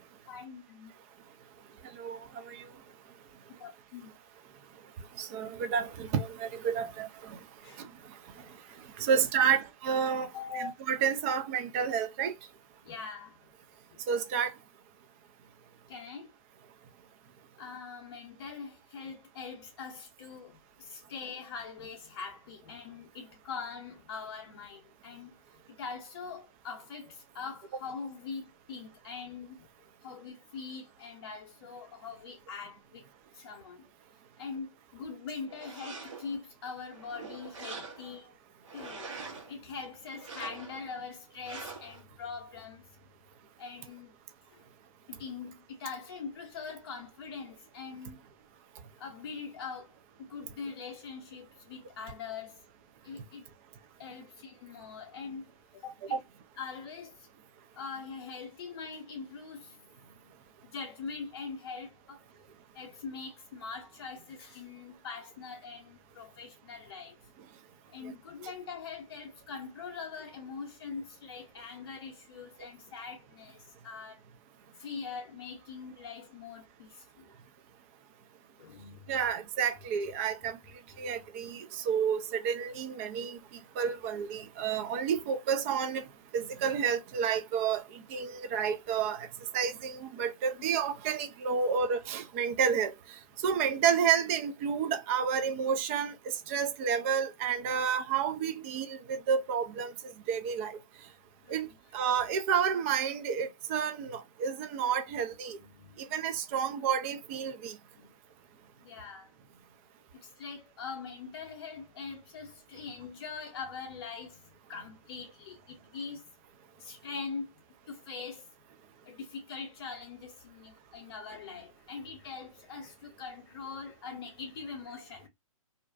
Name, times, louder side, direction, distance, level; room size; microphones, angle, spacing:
voice 1, 0.3-0.9 3.6-4.1 7.6-7.9 8.3-9.1 10.3-10.7 12.8-13.5 13.9-14.0 15.9-16.3 17.6-25.3 25.7-29.7 30.0-33.0 33.3-33.8 34.4-38.3 38.7-42.8 43.6-44.2 44.5-44.6 45.1-48.2 49.0-52.6 53.0-53.4 54.0-56.2 56.6-57.3 57.7-60.3 60.6-62.2 62.7-67.3 67.9-74.2 74.7-77.3 78.6-79.1 101.4-101.6 105.1-105.2 105.6-106.2 107.9-108.1 108.8-109.3 110.1-116.3 116.8-117.5 117.9-118.5 119.0-125.3, left 5 dB, 45° left, 0.7 m, -43 dB
voice 2, 1.9-2.7 5.2-7.4 7.8-7.9 9.0-12.3 14.1-14.5 56.1-56.2 79.1-80.6 81.0-83.4 83.8-86.0 86.3-89.3 89.5-92.9 93.4-99.9 100.3-100.8 101.5-105.6 106.0-107.8, right 7 dB, 25° right, 0.3 m, -30 dB
sound 1, 35.5-36.4 36.9-38.2 38.6-39.5 40.1-40.9 41.4-42.0, right 4 dB, 60° right, 1.0 m, -44 dB
2.4 x 2.1 x 2.4 m
figure-of-eight pair, 125°, 18 cm